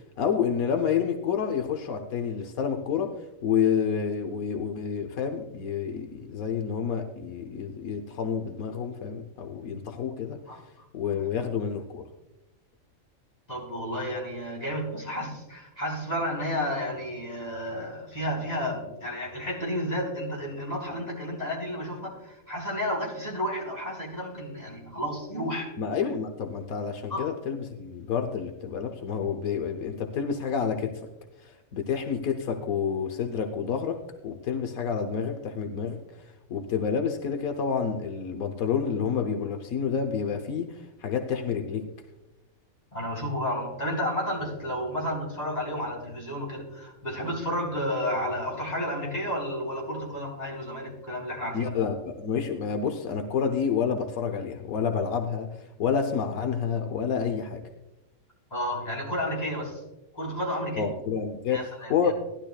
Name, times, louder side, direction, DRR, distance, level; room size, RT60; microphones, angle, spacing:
voice 1, 0.2-3.1 3.4-10.4 10.9-12.1 25.8-31.0 31.4-36.0 36.5-41.9 51.5-55.5 55.8-57.6 60.7-62.1, left 7 dB, 85° left, 4 dB, 1.3 m, -29 dB
voice 2, 10.5-10.9 11.1-11.2 13.5-25.7 27.1-27.3 42.9-51.7 58.5-59.8 60.1-60.9 61.5-62.1, equal, 30° left, -3 dB, 4.1 m, -32 dB
18.0 x 12.0 x 2.3 m, 0.98 s
omnidirectional pair, 1.5 m